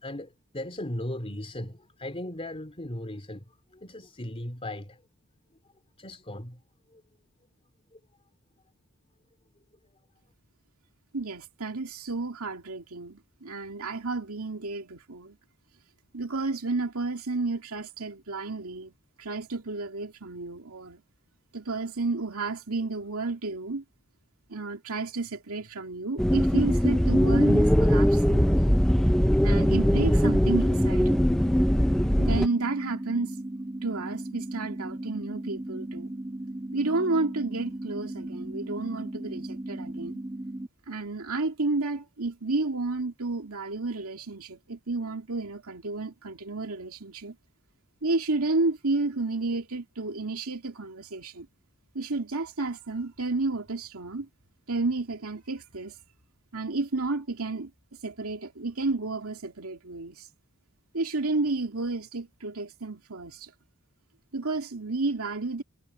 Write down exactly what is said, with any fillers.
and there is a no reason. I think there will be no reason. It's a silly fight, just gone. Yes, that is so heartbreaking. And I have been there before. Because when a person you trusted blindly tries to pull away from you, or the person who has been the world to you uh, tries to separate from you, it feels like the world is collapsing and it breaks something inside you. When that happens to us, we start doubting new people too. We don't want to get close again, we don't want to be rejected again. And I think that if we want to value a relationship, if we want to, you know, continue, continue a relationship, we shouldn't feel humiliated to initiate the conversation. We should just ask them, tell me what is wrong, tell me if I can fix this, and if not, we can separate, we can go our separate ways. We shouldn't be egoistic to text them first because we value them.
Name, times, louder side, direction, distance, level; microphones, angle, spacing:
voice 1, 0.0-3.5 3.7-5.0 6.0-6.6 6.9-7.0 7.9-8.0, left 1 dB, 30° left, 3.2 m, -37 dB
voice 2, 11.1-15.4 16.1-18.9 19.2-21.0 21.5-23.8 24.5-28.6 29.4-31.3 32.2-33.4 33.8-36.1 36.7-40.2 40.9-47.4 48.0-51.5 51.9-54.3 54.7-55.9 56.5-57.7 58.0-60.2 60.9-63.5 64.3-65.6, right 3 dB, 75° right, 2.5 m, -31 dB
sound 1, 26.2-32.5, equal, ahead, 0.4 m, -21 dB
sound 2, 30.7-40.7, right 1 dB, 15° right, 1.8 m, -37 dB
head